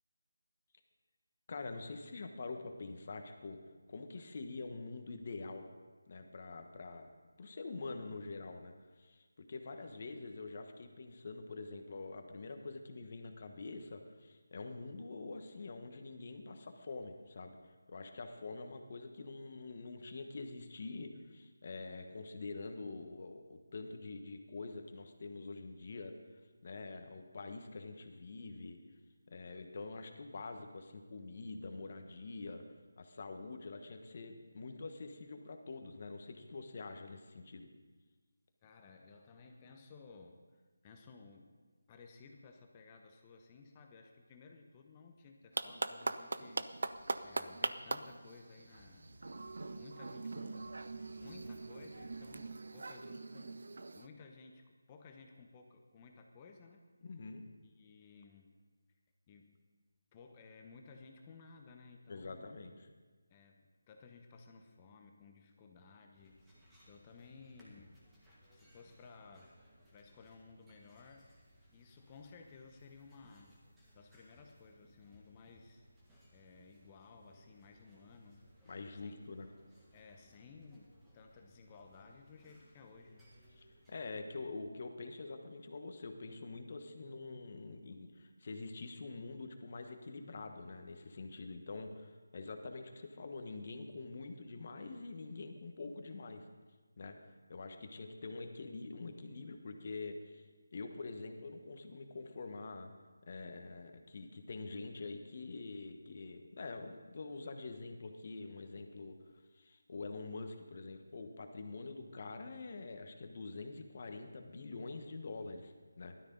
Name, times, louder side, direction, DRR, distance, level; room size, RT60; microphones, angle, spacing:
voice 1, 1.5-3.6 3.9-5.7 6.1-7.1 7.4-17.6 17.9-26.1 26.6-28.8 29.3-32.6 33.0-37.7 57.0-57.4 62.1-62.9 78.6-79.5 83.6-96.4 97.0-97.2 97.5-102.9 103.3-109.2 109.5-116.2, left 3 dB, 40° left, 6 dB, 1.3 m, -46 dB
voice 2, 38.6-41.5 41.9-46.7 47.2-49.1 49.6-50.8 51.1-53.6 53.9-56.8 57.6-58.6 59.3-59.6 60.1-62.5 63.3-68.1 68.5-69.5 69.9-71.4 71.7-73.6 73.9-75.8 76.3-78.5 78.9-79.3 79.9-83.3, left 4 dB, 20° left, 3 dB, 0.9 m, -57 dB
sound 1, 45.5-54.1, right 3 dB, 65° right, 0.6 m, -41 dB
sound 2, 46.8-52.4, equal, 80° right, 4.8 m, -62 dB
sound 3, 66.1-84.0, equal, 5° right, 1.8 m, -65 dB
16.0 x 12.5 x 4.0 m, 1.4 s
figure-of-eight pair, 170°, 0 cm